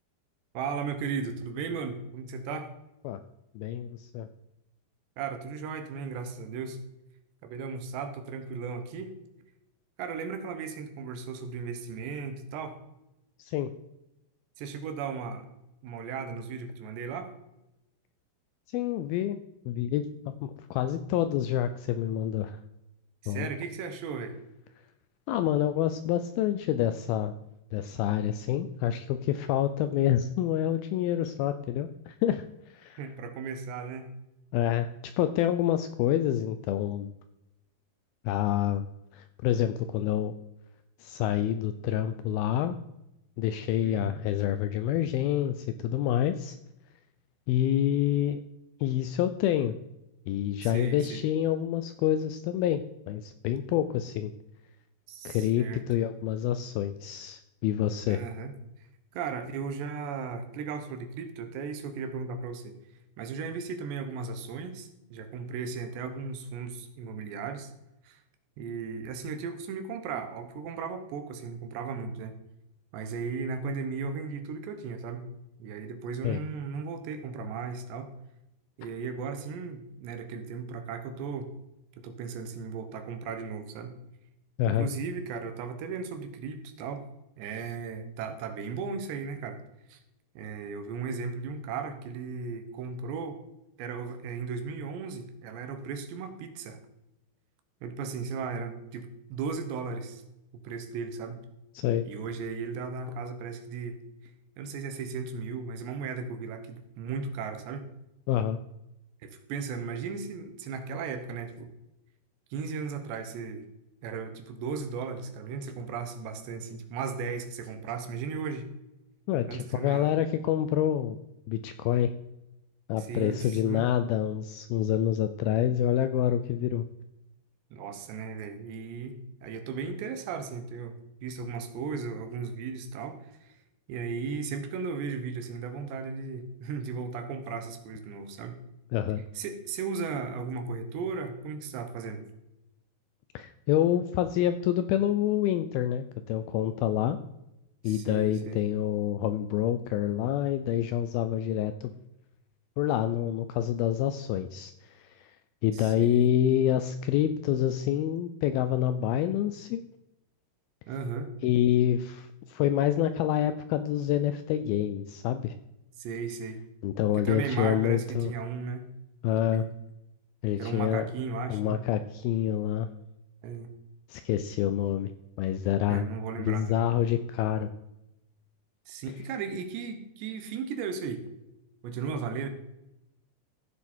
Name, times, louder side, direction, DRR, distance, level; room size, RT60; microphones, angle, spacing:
voice 1, 0.6-2.7 5.2-6.8 7.4-9.1 10.0-12.8 14.6-15.5 15.8-17.3 23.2-24.4 33.0-34.1 43.8-44.2 50.6-51.2 55.1-55.8 58.1-58.5 59.1-62.7 63.2-67.7 68.1-68.2 68.6-72.3 72.9-75.3 75.6-78.1 78.8-81.5 82.0-84.0 84.6-87.0 87.4-89.6 89.9-90.0 90.4-93.4 93.8-96.8 97.8-100.2 100.7-101.4 102.1-104.0 104.6-107.9 109.2-111.7 112.5-113.6 114.0-118.7 119.5-120.1 123.0-123.9 127.7-133.5 133.9-138.6 139.4-142.2 147.9-148.6 155.7-156.3 160.9-161.3 166.0-166.6 167.2-168.9 169.4-169.7 170.6-171.8 173.4-173.7 175.9-176.9 178.9-181.2 181.8-182.5, right 5 dB, 90° right, 8 dB, 3.5 m, -36 dB
voice 2, 3.6-4.3 13.4-13.7 18.7-19.4 19.7-22.6 23.3-23.5 25.3-27.3 27.7-32.4 32.7-33.0 34.5-34.9 35.2-37.1 38.3-38.9 39.1-40.3 41.0-42.8 43.4-46.6 47.5-48.4 48.8-49.7 50.3-54.3 55.3-58.2 76.2-76.4 84.6-84.9 101.8-102.0 108.3-108.6 119.3-121.2 121.5-122.1 122.9-126.8 138.9-139.2 143.3-147.2 147.8-151.9 152.8-155.3 155.6-159.8 161.4-165.5 166.8-168.3 169.2-169.7 170.4-171.1 171.5-172.9 174.1-175.1 175.4-176.1 176.4-177.7, left 11 dB, 85° left, 11 dB, 2.2 m, -27 dB
15.0 x 7.2 x 4.4 m, 0.88 s
omnidirectional pair, 4.8 m